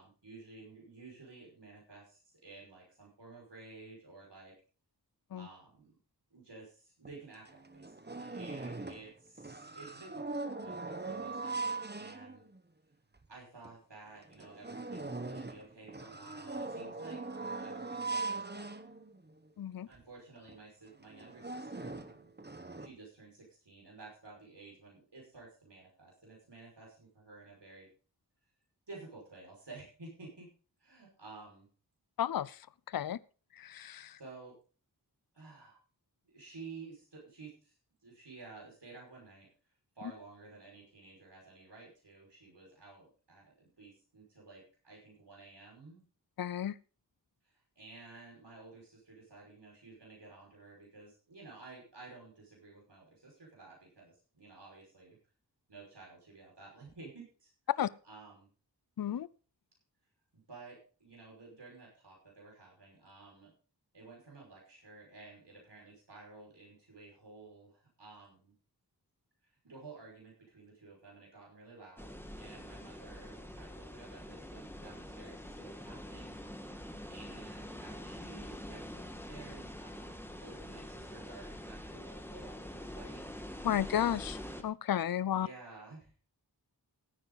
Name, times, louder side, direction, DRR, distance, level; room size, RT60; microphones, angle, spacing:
voice 1, 0.0-4.5 5.3-6.0 6.3-12.4 13.3-18.7 19.9-22.3 22.8-27.9 28.9-30.5 30.8-31.7 34.2-34.6 35.3-35.8 36.2-37.7 38.0-39.5 40.0-46.0 47.4-55.2 55.7-57.5 58.0-58.5 60.3-63.5 63.9-68.5 69.6-76.4 77.1-83.2 85.3-86.1, right 3 dB, 80° right, -2 dB, 5.8 m, -53 dB
sound 1, 7.0-7.1 7.5-9.1 9.4-12.6 13.2-13.3 13.6-13.7 14.2-19.4 19.9-20.0 20.4-20.5 21.0-22.9, right 3 dB, 25° right, 1.1 m, -41 dB
voice 2, 19.6-19.9 32.2-32.6 32.9-33.2 33.6-34.2 46.4-46.7 57.8-57.9 59.0-59.3 83.6-85.5, left 10 dB, 60° left, 20 dB, 0.5 m, -33 dB
sound 2, 72.0-84.6, equal, 5° left, 1.7 m, -45 dB
16.0 x 9.3 x 4.0 m, 0.38 s
wide cardioid pair, 55°, 41 cm